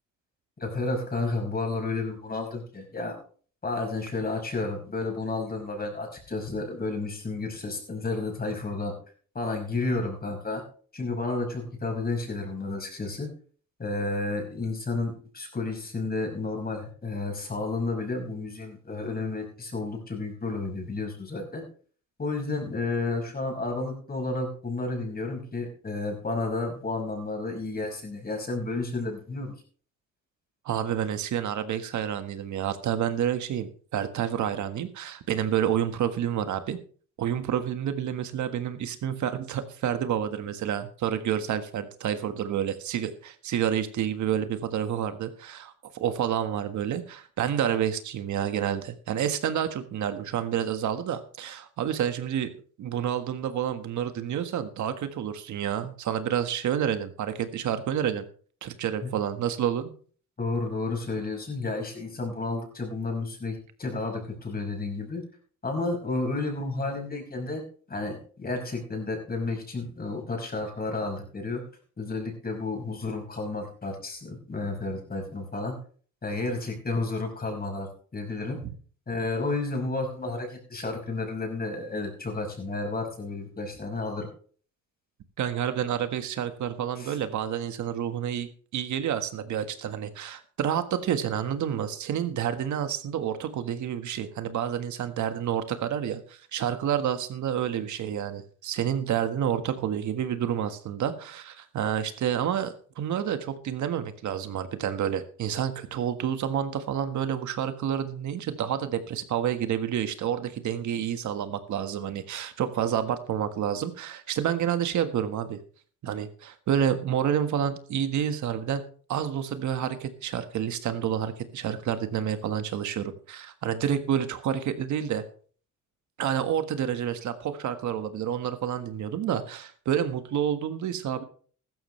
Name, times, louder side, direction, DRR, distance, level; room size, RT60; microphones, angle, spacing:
voice 1, 0.6-3.2 3.6-8.9 9.3-10.6 10.9-13.3 13.8-21.6 22.2-29.5 59.0-59.1 60.4-65.2 65.6-67.6 67.9-71.6 72.0-75.8 76.2-78.6 79.1-84.3 87.0-87.2, left 3 dB, 30° left, 2 dB, 5.6 m, -31 dB
voice 2, 30.6-36.8 37.2-52.5 52.8-58.2 58.6-59.9 85.4-115.6 116.0-118.8 119.1-125.2 126.2-131.2, right 9 dB, 70° right, 9 dB, 1.6 m, -29 dB
15.0 x 12.5 x 3.3 m, 0.43 s
cardioid pair, 90°, 30 cm